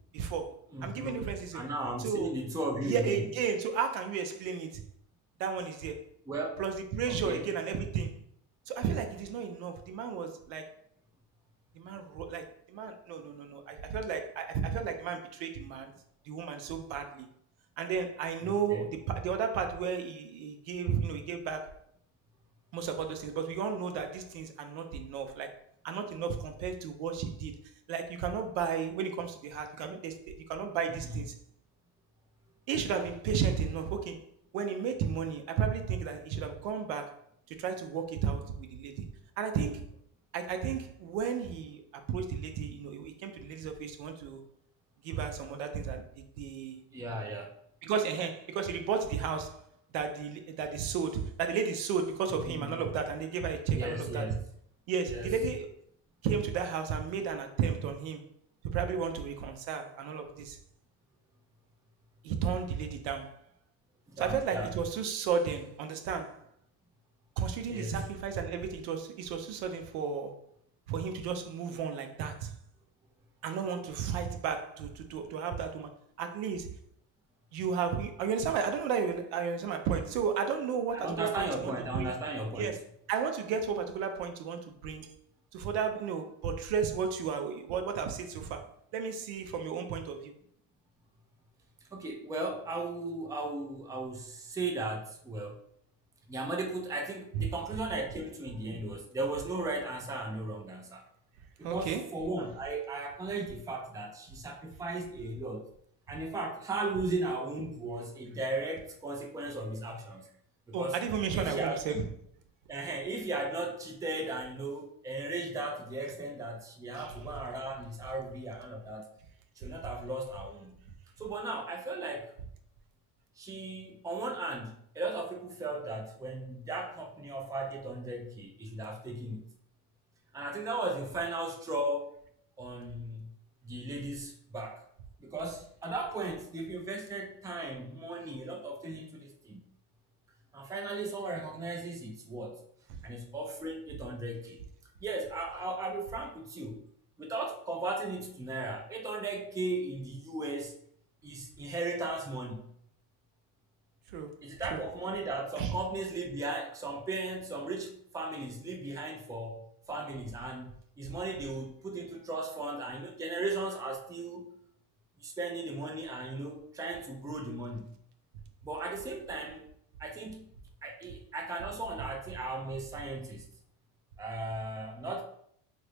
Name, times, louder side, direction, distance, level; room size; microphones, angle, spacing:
voice 1, 0.1-1.6 2.0-2.3 2.8-4.8 5.4-6.0 6.6-8.2 8.7-10.7 11.8-15.9 16.3-17.3 17.8-21.8 22.7-25.5 25.8-27.6 27.9-31.3 32.7-34.2 34.5-37.2 37.5-39.1 39.4-39.8 40.3-44.4 45.0-46.8 47.8-49.6 49.9-54.3 54.9-55.7 56.2-58.3 58.6-60.6 62.2-63.4 64.2-66.4 67.4-70.4 70.9-72.5 73.4-76.7 77.5-82.1 82.6-82.8 83.1-85.1 85.5-88.7 88.9-90.3 97.3-97.4 101.6-102.0 110.7-112.0 116.9-117.1 142.9-143.0 154.1-154.3 154.7-154.8 155.6-155.7, right 6 dB, 75° right, 0.6 m, -33 dB
voice 2, 0.7-1.3 1.5-3.3 6.3-6.6 7.1-7.4 18.7-18.8 31.0-31.2 46.9-47.5 52.3-52.8 53.7-54.3 55.1-55.3 64.1-64.7 67.7-68.0 80.9-82.7 91.9-95.6 96.3-101.0 101.6-105.6 106.1-110.3 110.8-111.0 111.3-112.0 112.7-119.1 119.6-120.8 121.2-122.3 123.4-129.4 130.3-132.1 132.6-133.3 133.6-134.8 135.2-139.7 140.5-142.6 143.0-144.6 145.0-146.8 147.2-150.8 151.2-152.6 154.4-159.6 159.9-160.7 161.0-164.5 165.2-168.0 168.6-169.6 170.0-170.4 170.8-173.5 174.2-175.2, right 2 dB, 10° right, 0.4 m, -36 dB
2.9 x 2.5 x 3.2 m
supercardioid pair, 105°, 42 cm